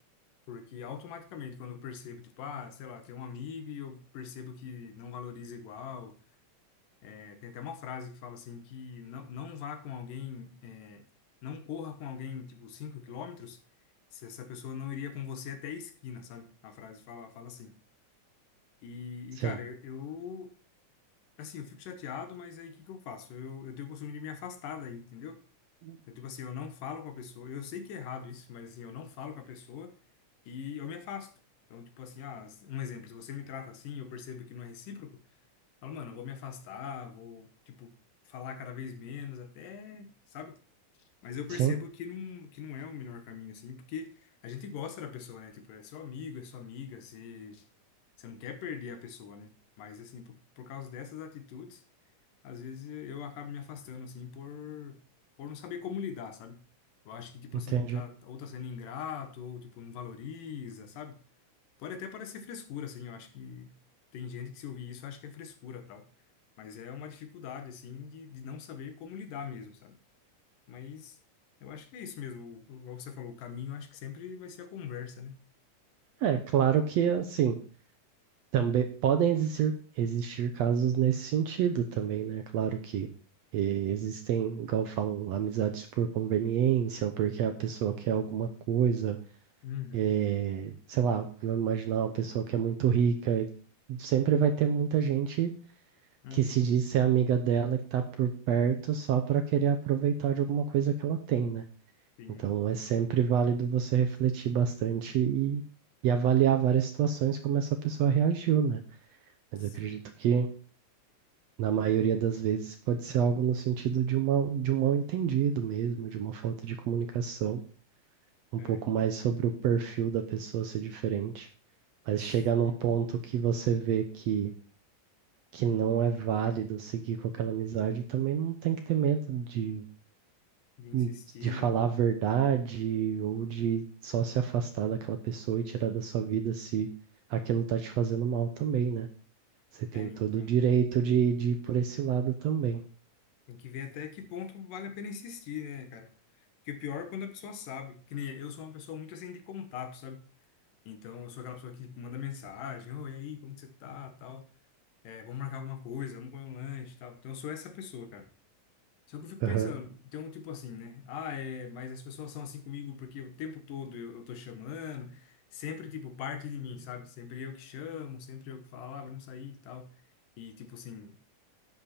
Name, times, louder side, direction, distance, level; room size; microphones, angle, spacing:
voice 1, 0.5-6.1 7.0-11.0 11.4-13.6 14.1-17.8 18.8-20.5 21.4-25.4 26.1-29.9 30.5-31.3 31.7-35.2 35.8-37.9 38.3-40.6 41.2-47.6 48.2-51.8 52.4-55.0 55.4-56.6 57.1-61.2 61.8-63.7 64.1-66.1 66.6-70.0 70.7-71.2 71.6-75.3 89.6-90.1 96.2-96.9 102.2-102.5 109.6-110.0 118.6-118.9 122.2-122.8 130.8-131.7 139.9-140.5 143.5-146.1 146.6-150.2 150.9-154.5 155.0-158.3 159.1-169.9 170.4-171.2, left 7 dB, 90° left, 2.9 m, -41 dB
voice 2, 57.7-58.0 76.2-77.6 78.5-83.1 83.5-89.2 89.9-93.5 93.9-95.5 96.3-101.6 102.4-105.6 106.0-108.8 109.5-110.5 111.6-117.6 118.5-121.5 122.1-124.5 125.5-129.8 130.9-131.1 131.4-136.9 137.3-139.1 139.7-142.8 159.4-159.7, right 8 dB, 70° right, 1.6 m, -28 dB
10.5 x 7.8 x 4.2 m
omnidirectional pair, 3.7 m